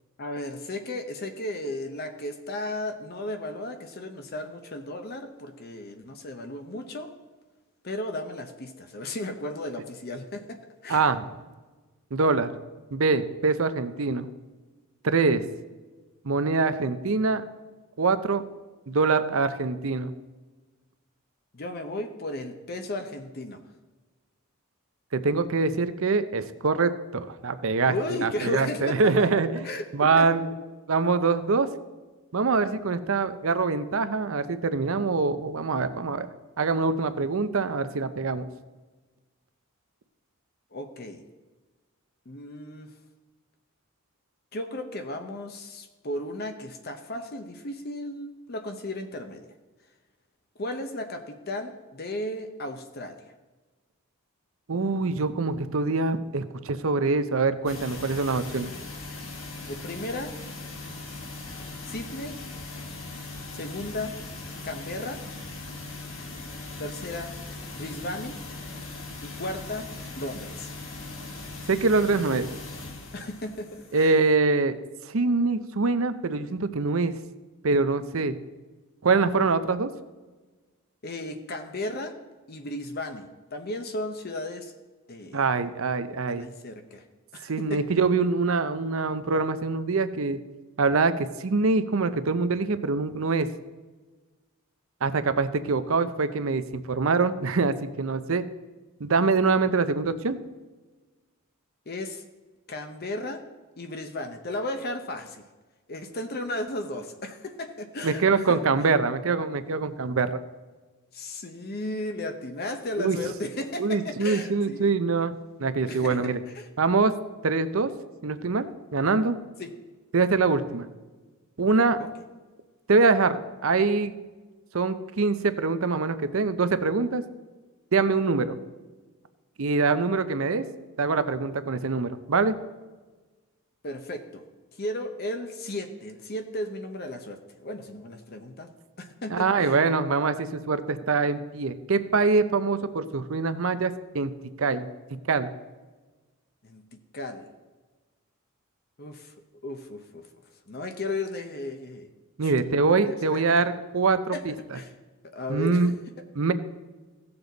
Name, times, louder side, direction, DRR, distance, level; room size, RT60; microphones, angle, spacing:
voice 1, 0.2-7.1 7.8-11.1 21.5-23.6 27.9-30.3 40.7-41.2 42.3-42.9 44.5-49.4 50.6-53.2 59.7-60.3 61.8-62.4 63.5-64.2 64.6-65.2 66.8-67.3 67.7-68.4 69.2-70.7 73.1-74.1 81.0-82.2 82.5-84.7 85.1-85.4 86.3-87.0 87.3-87.8 101.9-102.2 102.7-103.4 103.8-105.4 105.9-108.6 111.1-114.9 115.9-116.7 119.6-119.7 133.8-134.4 134.8-138.7 139.0-139.8 146.6-147.5 149.0-149.3 149.6-150.3 150.7-152.1 152.4-152.5 153.0-153.5 154.3-154.4 154.7-154.9 155.2-155.9, left 1 dB, 45° left, 6 dB, 0.8 m, -35 dB
voice 2, 10.9-11.2 12.1-12.5 12.9-14.3 15.0-15.4 16.2-17.4 18.0-18.4 18.9-20.1 25.1-29.5 29.9-30.5 30.9-31.7 32.3-36.3 36.6-38.4 54.7-58.7 71.7-72.5 73.9-74.8 75.1-77.2 77.6-78.3 79.0-79.9 85.3-86.5 87.4-90.4 90.8-93.5 95.0-98.4 99.0-100.4 108.0-110.4 113.0-113.2 113.8-115.3 115.6-116.4 116.8-117.1 117.4-117.9 118.2-119.4 120.1-120.9 121.6-122.0 122.9-124.1 124.7-127.2 127.9-128.5 129.6-130.6 131.0-132.6 139.3-144.3 144.6-144.9 145.3-145.5 152.4-154.8 155.5-155.9 156.4-156.5, right 4 dB, 70° right, 11 dB, 0.6 m, -24 dB
sound 1, 57.7-74.3, left 3 dB, 65° left, 1.6 m, -39 dB
16.5 x 6.9 x 4.0 m, 1.3 s
head